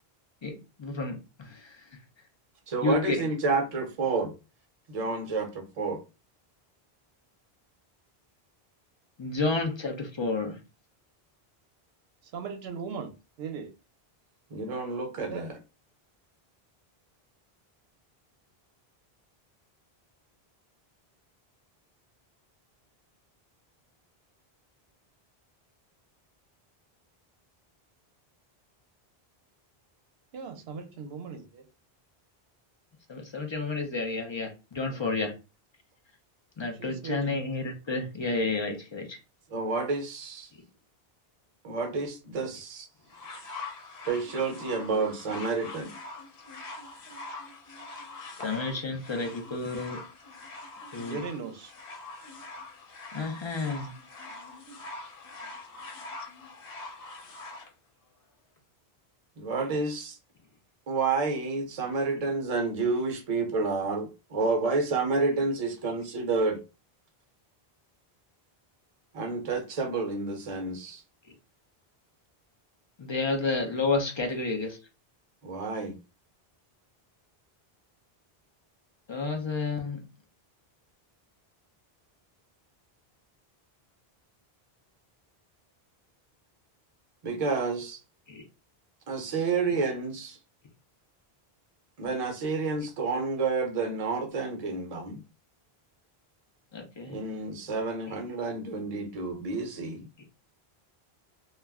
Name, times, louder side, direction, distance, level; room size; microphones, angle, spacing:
voice 1, 0.4-1.8 2.8-3.2 9.2-10.6 33.1-35.3 36.6-39.2 48.2-50.0 50.9-51.2 53.1-53.9 73.0-74.8 79.1-80.0 88.3-88.4 96.7-97.2 98.1-98.2, left 3 dB, 45° left, 0.3 m, -31 dB
voice 2, 2.7-4.3 4.9-6.0 14.5-15.6 34.9-35.1 39.5-40.5 41.6-42.9 44.0-45.9 59.4-60.2 60.9-66.6 69.1-71.0 75.4-76.0 87.2-88.0 89.1-90.4 92.0-95.2 97.1-100.1, right 4 dB, 45° right, 0.7 m, -29 dB
voice 3, 12.3-13.1 13.4-13.7 15.2-15.5 30.3-31.7 36.8-37.4 51.0-51.7, right 5 dB, 75° right, 0.8 m, -38 dB
sound 1, 43.1-57.7 58.6-58.7, left 2 dB, 65° left, 0.9 m, -43 dB
2.2 x 2.0 x 3.4 m
omnidirectional pair, 1.0 m